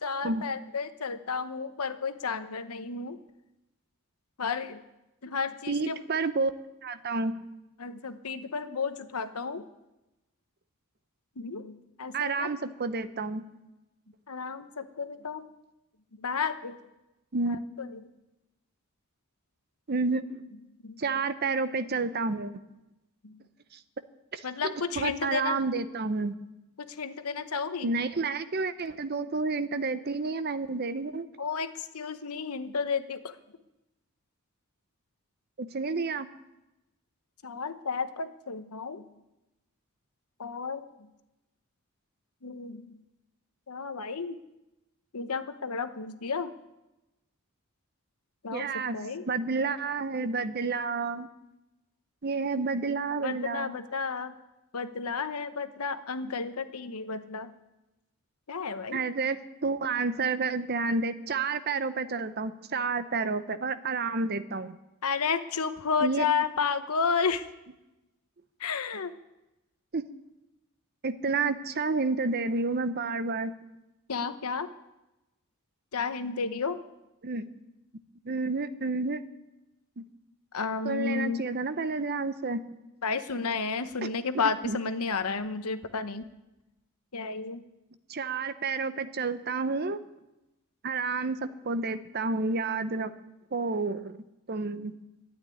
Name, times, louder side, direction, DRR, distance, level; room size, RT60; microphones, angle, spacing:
voice 1, 0.0-3.2 4.4-4.8 5.2-6.0 7.8-9.7 11.4-12.5 14.3-15.5 16.2-16.8 17.5-18.0 20.8-21.0 23.2-23.4 24.4-25.6 26.8-27.9 31.4-33.4 37.4-39.1 40.4-41.1 42.4-43.0 43.7-44.4 45.1-46.5 48.4-49.3 53.2-54.3 54.7-57.5 58.5-59.0 65.0-67.5 68.6-69.1 74.1-74.7 75.9-76.8 80.5-81.5 83.0-86.3 87.1-87.6, left 5 dB, 80° left, 10 dB, 1.0 m, -32 dB
voice 2, 5.7-6.5 6.8-7.3 12.1-13.4 17.3-17.6 19.9-20.2 21.0-22.5 24.3-26.3 27.8-31.3 35.6-36.3 48.5-49.0 49.3-51.3 52.2-53.8 58.9-64.7 66.0-66.2 69.9-70.0 71.0-73.5 77.2-77.5 78.3-79.2 80.0-80.1 80.8-82.6 84.0-84.1 84.6-84.8 88.1-90.0 90.8-93.1 93.5-94.2 94.5-94.9, right 4 dB, 45° right, 12 dB, 0.7 m, -30 dB
13.0 x 9.0 x 9.7 m, 0.99 s
head